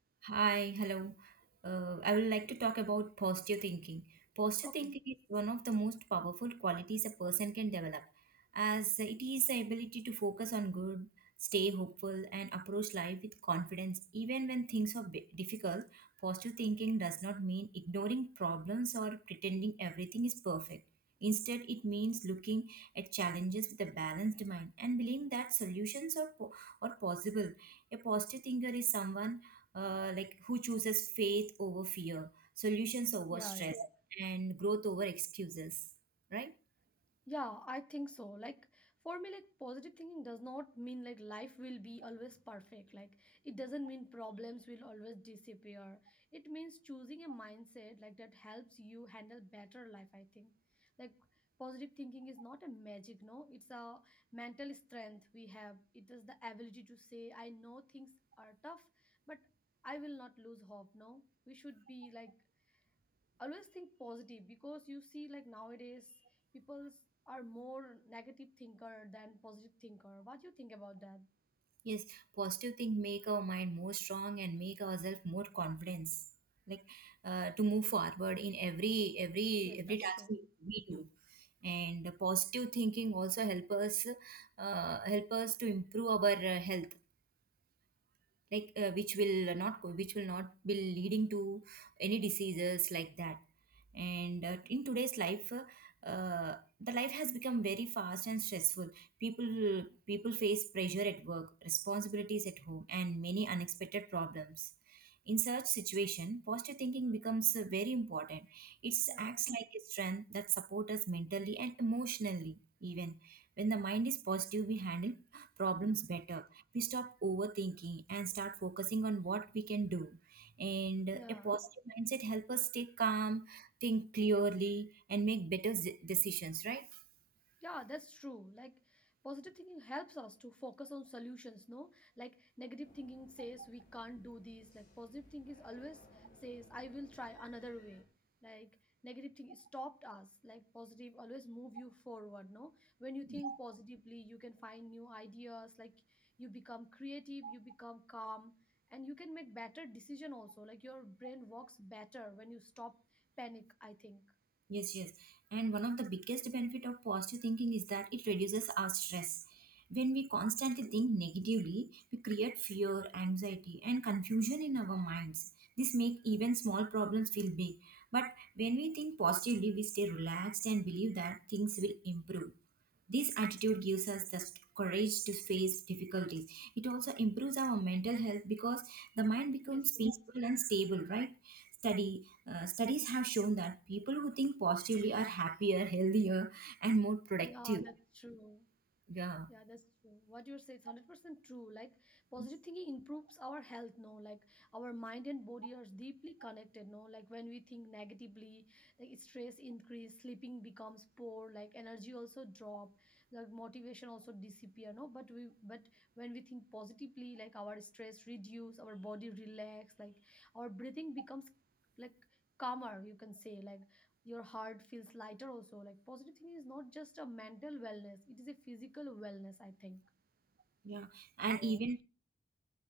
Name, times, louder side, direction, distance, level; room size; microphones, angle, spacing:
voice 1, 0.2-1.3 1.6-4.0 4.4-8.1 8.5-11.1 11.5-20.8 21.2-32.3 32.6-35.8 36.3-36.5 71.8-76.1 76.7-86.9 88.5-93.4 93.9-126.9 143.3-143.6 147.4-147.5 154.7-165.4 165.8-172.5 173.1-187.9 189.1-189.5 192.4-192.5 220.8-222.0, right 4 dB, 55° right, 0.6 m, -36 dB
voice 2, 33.3-33.8 37.3-50.5 51.0-51.1 51.6-58.1 58.4-58.8 59.3-59.4 59.8-62.3 63.4-66.1 66.5-66.9 67.3-71.3 79.6-80.3 109.1-109.5 121.1-121.6 127.6-138.1 138.4-138.7 139.0-145.9 146.4-148.5 148.9-152.9 153.4-154.2 179.7-180.0 187.4-187.9 188.2-188.7 189.5-211.4 212.0-212.1 212.6-220.0 221.6-221.9, equal, 5° left, 1.4 m, -49 dB
sound 1, 132.8-138.0, left 1 dB, 50° left, 5.0 m, -62 dB
23.5 x 8.3 x 4.2 m
head